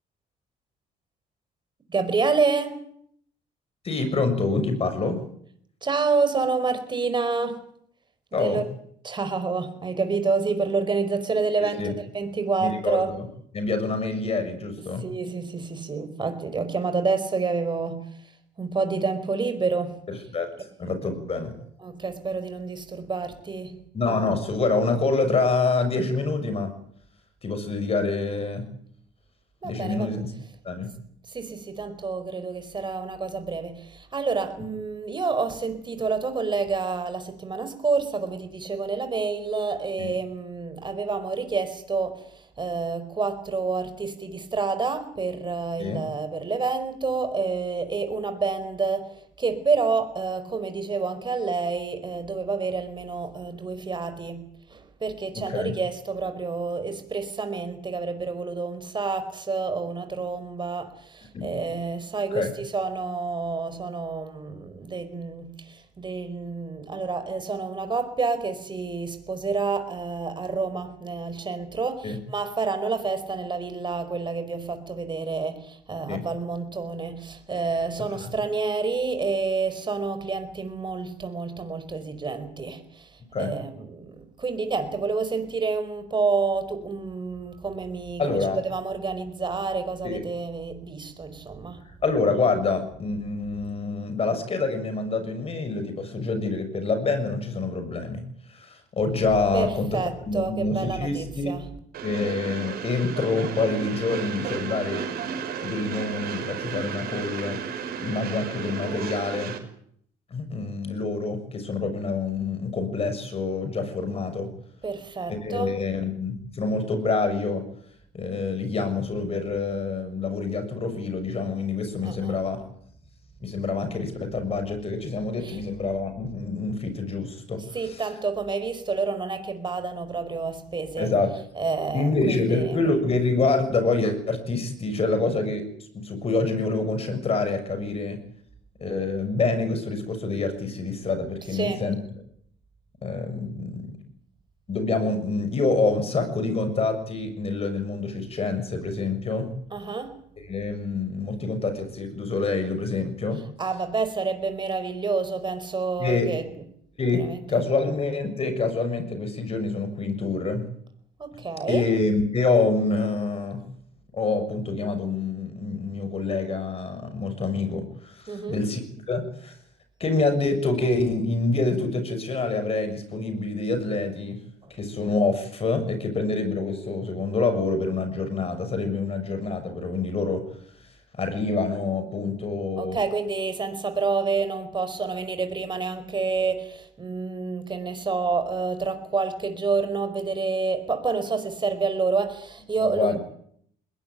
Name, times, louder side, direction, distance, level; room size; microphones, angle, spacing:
voice 1, 1.9-2.8 5.8-7.6 8.3-8.6 9.0-13.1 15.0-18.1 18.6-20.0 20.9-21.2 21.8-23.8 29.6-30.2 31.3-88.4 88.6-91.9 99.5-101.7 114.8-115.8 122.0-122.4 125.4-125.6 127.7-131.2 131.5-132.9 141.5-141.8 149.7-150.2 153.6-156.5 157.1-157.4 161.2-161.9 168.3-168.6 174.6-174.7 182.8-193.2, right 4 dB, 25° right, 5.1 m, -28 dB
voice 2, 3.8-5.2 8.3-8.6 11.8-11.9 12.6-13.3 13.5-15.0 20.3-20.5 20.8-21.5 23.9-26.7 27.4-28.6 29.6-30.3 30.7-30.9 40.0-40.1 45.8-46.0 55.3-55.8 61.3-61.6 62.3-62.5 72.0-72.2 76.1-76.2 78.2-78.3 83.3-83.5 88.2-88.6 90.0-90.2 92.0-98.2 98.5-99.9 100.3-101.5 102.0-105.0 105.6-107.6 108.0-109.6 110.3-114.5 115.3-117.6 118.1-122.6 123.4-127.6 131.0-131.3 131.9-135.6 135.9-138.2 138.8-142.0 143.0-144.0 144.7-149.5 150.5-153.4 156.0-156.3 157.0-160.7 161.7-163.6 164.1-168.8 169.1-169.5 170.0-174.4 174.7-180.4 181.2-183.0 192.8-193.2, left 3 dB, 35° left, 7.1 m, -26 dB
Train, 101.9-109.6, right 7 dB, 65° right, 5.7 m, -33 dB
21.0 x 19.5 x 9.4 m
cardioid pair, 110°, 17 cm